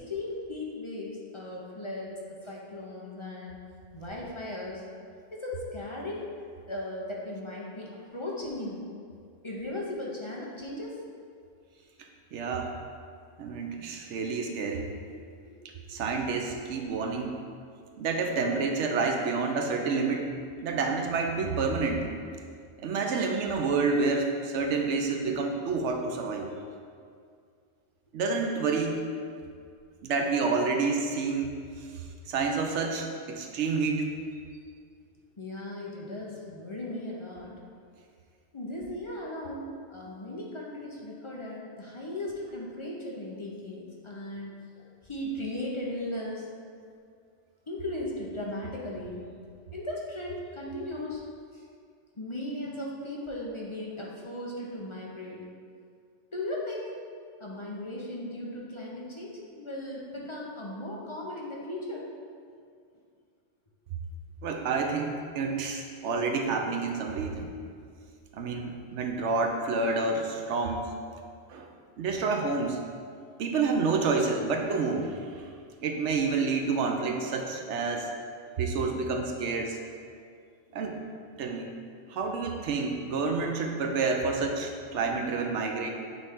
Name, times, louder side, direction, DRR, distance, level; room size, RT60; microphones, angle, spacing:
voice 1, 0.0-2.1 2.4-3.6 3.9-4.8 5.3-6.3 6.7-8.8 9.4-11.0 15.1-15.8 35.4-37.6 38.5-46.5 47.7-49.3 49.7-51.2 51.5-51.6 52.2-55.4 56.3-57.0 57.4-62.1, left 1 dB, 30° left, -3 dB, 0.7 m, -37 dB
voice 2, 12.3-12.7 13.4-14.9 15.9-17.4 18.0-20.3 20.6-22.1 22.8-26.5 28.1-29.0 30.0-34.1 64.4-67.5 68.3-70.9 71.5-72.8 73.4-75.2 75.8-78.1 78.6-79.8 80.7-81.0 81.4-81.7 82.1-85.9, right 4 dB, 80° right, 3 dB, 1.0 m, -29 dB
8.4 x 3.2 x 3.7 m, 2.2 s
omnidirectional pair, 1.2 m